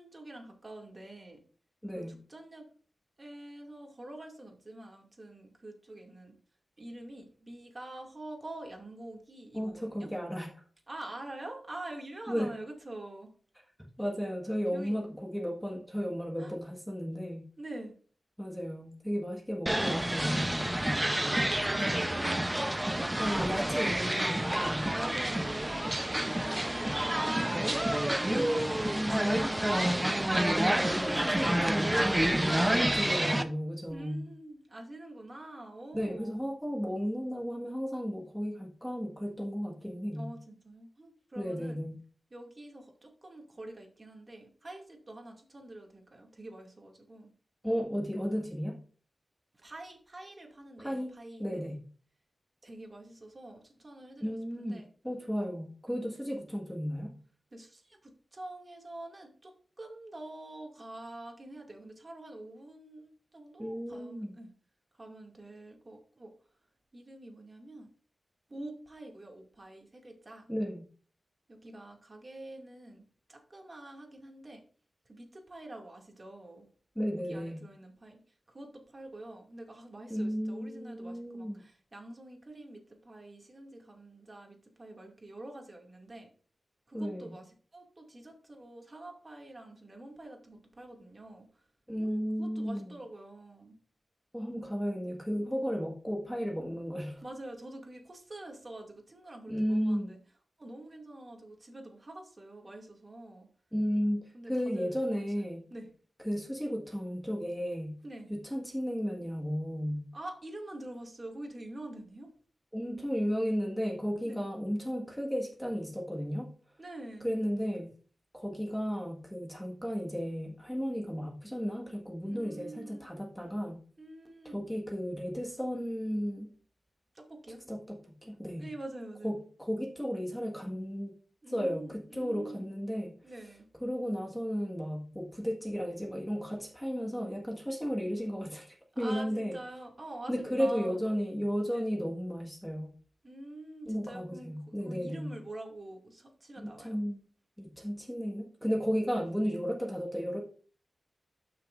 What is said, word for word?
쪽이랑 가까운데 그 네. 죽전역에서 걸어갈 순 없지만 아무튼 그쪽에 있는 이름이 미가 허거 어, 저 양고기이거든요. 거기 알아요. 아, 알아요? 아, 여기 네, 유명하잖아요. 그쵸? 맞아요. 저희 여기, 엄마가 거기 몇 번, 저희 엄마랑 몇 번 갔었는데, 네. 맞아요. 되게 맛있게 먹더라고요. 약간 야채 있는 편이니까. 맞아요. 그래가지고, 그죠. 음, 아시는구나. 네, 그래서 오. 허거 먹는다고 하면 항상 뭐 거기 갈까? 뭐 그랬던 것 같긴 해요. 어, 진짜요? 헉, 그러면은 네네네. 여기서 거- 조금 거리가 있긴 한데 파이집도 하나 추천드려도 될까요? 되게 맛있어가지고. 어, 어디, 어느 집이요? 파이, 파이를 파는데요. 파이? 파이. 네네. 네네. 되게 맛있어서 추천을 해드리고 음, 싶은데 어, 좋아요. 그것도 수지구청 쪽인가요? 근데 수지구청에서는 조금 더 가긴 해야 돼요. 근데 차로 한 오 분 정도 가면, 음, 네, 가면 될 것 같고 이름이 뭐냐면 오파이고요. 오파이 세 글자. 네. 여기가 가게는 짜그마하긴 한데 그 미트파이라고 아시죠? 고기 안에 네네네. 들어있는 파이 그것도 팔고요. 근데 아, 맛있어요 진짜. 오리지널도 맛있고 막 음, 양송이 크림 미트파이, 시금치 감자 미트파이 막 이렇게 여러 가지가 있는데 그것도 네. 맛있고 또 디저트로 사과파이랑 무슨 레몬파이 같은 것도 팔거든요. 음, 그것도 음, 맛있더라고요. 어, 한번 가봐야겠네요. 그 허거를 먹고 파이를 먹는 걸로. 맞아요. 저도 그게 코스였어가지고 친구랑 그렇게 음, 먹어봤는데 어, 너무 괜찮아가지고 집에도 막 사갔어요. 맛있어서. 음, 근데 그 다들 좋아하셔요. 예전에 네. 그 수지구청 쪽에 네. 유천칡냉면이라고 아, 이름만 들어봤어요. 거기 되게 유명한 데네요? 엄청 유명했는데 네. 거기가 엄청 크게 식당이 있었거든요. 네. 그랬는데 거기가 그 잠깐 이제 할머니가 뭐 아프셨나? 그래갖고 문을 이제 살짝 음, 닫았다가 음, 저기 그 레드썬 떡볶이요? 즉석 떡볶이? 네, 네. 맞아요, 맞아요. 거, 거기 쪽으로 이사를 갔어요. 음, 그쪽으로 음, 갔는데 네. 그러고 나서는 막 뭐 부대찌개랑 이제 막 이런 거 같이 팔면서 약간 초심을 잃으신 것 같은 느낌이긴 아, 한데 진짜요? 어, 근데 그래도 아쉽다. 여전히 네. 여전히 너무 맛있어요. 음, 한번 진짜요? 그럼 가보세요. 거, 거 네네네. 이름을 뭐라고 서- 치면 나와요? 유천 유천 칡냉면? 근데 거기가 문을 열었다 닫았다 열었다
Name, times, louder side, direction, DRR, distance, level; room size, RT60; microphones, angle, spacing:
voice 1, 0.0-1.4 1.9-2.7 3.2-6.3 6.8-10.1 10.9-13.3 14.7-15.0 16.4-16.5 17.6-17.9 20.8-23.3 24.9-29.7 30.9-31.0 33.9-36.4 40.1-41.8 42.3-47.3 49.5-51.8 52.6-54.9 55.9-56.0 57.5-64.5 64.9-66.3 66.9-67.9 68.5-70.4 71.5-73.0 73.3-74.6 75.1-76.7 77.1-78.2 78.5-86.3 86.9-87.4 87.7-91.6 92.0-93.8 95.4-95.6 97.2-100.2 100.6-103.5 104.3-105.4 105.7-105.9 108.0-108.3 110.1-112.3 114.2-114.4 116.8-117.3 122.2-123.1 124.0-124.6 127.1-127.6 128.6-129.3 131.4-132.7 133.2-133.7 138.9-141.0 141.7-141.9 143.2-144.5 144.8-147.0, right 1 dB, 40° right, 1 dB, 2.3 m, -46 dB
voice 2, 1.8-2.2 9.5-10.5 12.3-12.5 14.0-17.5 18.4-20.7 21.8-22.0 23.2-24.9 28.9-29.6 30.3-34.2 35.9-40.3 41.4-42.0 47.6-48.8 50.8-51.8 54.2-57.1 63.6-64.3 70.5-70.9 77.0-77.6 80.1-81.6 86.9-87.4 91.9-92.9 94.3-97.2 99.5-100.1 103.7-105.6 106.3-108.0 108.3-110.0 112.7-116.5 117.2-117.9 118.3-123.8 124.5-126.5 127.7-128.7 129.2-129.3 129.6-131.1 131.5-133.1 133.8-139.5 140.3-142.9 143.9-145.3 146.6-147.2 147.6-150.4, equal, 5° left, -1 dB, 1.7 m, -34 dB
sound 1, 19.7-33.4, right 1 dB, 15° right, 0.7 m, -29 dB
12.0 x 6.0 x 2.6 m, 0.42 s
cardioid pair, 60°, 0 cm